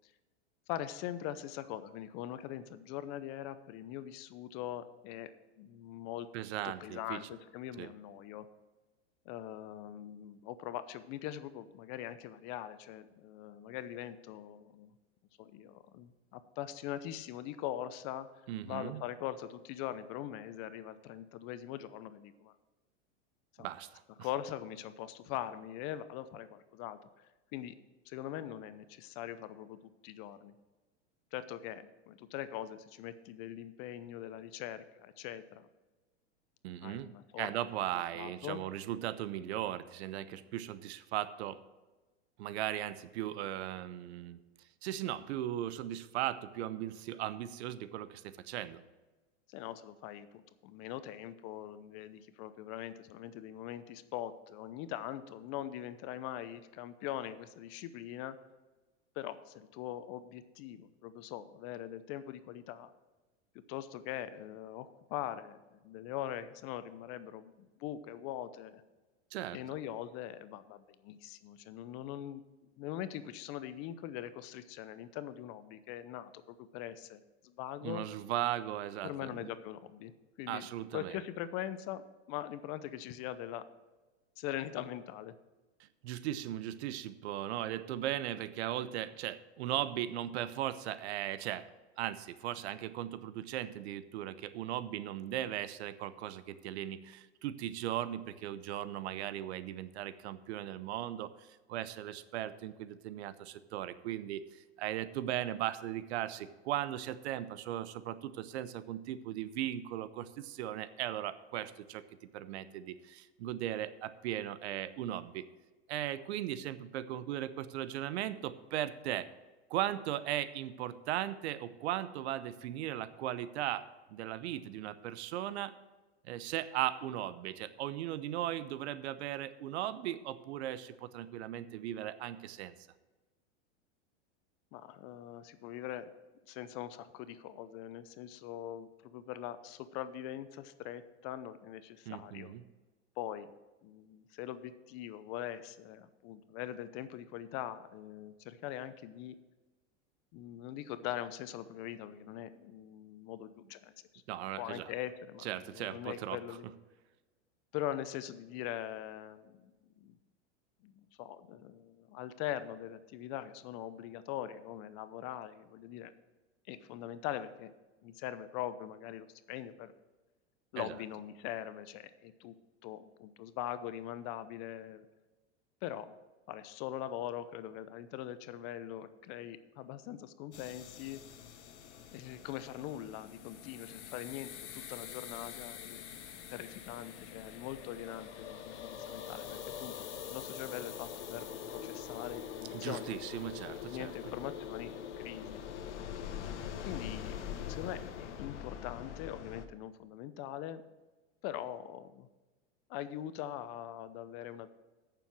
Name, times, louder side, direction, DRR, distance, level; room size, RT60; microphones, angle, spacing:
voice 1, 0.7-5.3 5.6-6.3 6.6-8.5 9.3-14.9 15.4-18.3 18.6-22.5 23.6-23.7 24.2-27.0 27.5-27.8 28.1-30.5 31.3-35.7 36.8-37.5 38.1-38.6 49.5-58.4 59.2-62.9 63.7-68.8 69.5-72.4 72.8-78.0 79.0-80.1 80.4-80.7 80.9-83.7 84.4-85.3 134.7-136.1 136.5-142.5 143.2-143.5 143.8-149.4 150.3-154.2 154.6-156.7 157.7-159.6 160.0-160.2 160.8-166.1 166.7-167.7 168.0-169.9 170.7-172.6 172.8-175.1 175.8-176.1 176.5-181.2 182.1-186.0 186.5-191.5 191.7-193.1 193.9-195.6 196.8-197.4 197.7-200.8 201.4-202.3 202.9-204.7, left 12 dB, 45° left, 13 dB, 0.7 m, -42 dB
voice 2, 6.3-7.2 7.8-7.9 18.5-19.0 23.6-24.0 36.6-37.1 37.4-41.6 42.4-44.4 44.8-48.8 69.3-69.6 77.8-79.5 80.5-81.2 86.0-91.7 92.0-112.0 112.3-115.5 115.9-119.3 119.7-125.8 126.2-132.7 142.1-142.6 154.3-154.9 155.4-156.4 170.8-171.0 192.7-194.1, right 12 dB, 70° right, 15 dB, 0.7 m, -38 dB
sound 1, 180.5-199.7, left 9 dB, 75° left, 1.1 m, -44 dB
9.0 x 7.0 x 6.1 m, 1.2 s
hypercardioid pair, 120°, 35 cm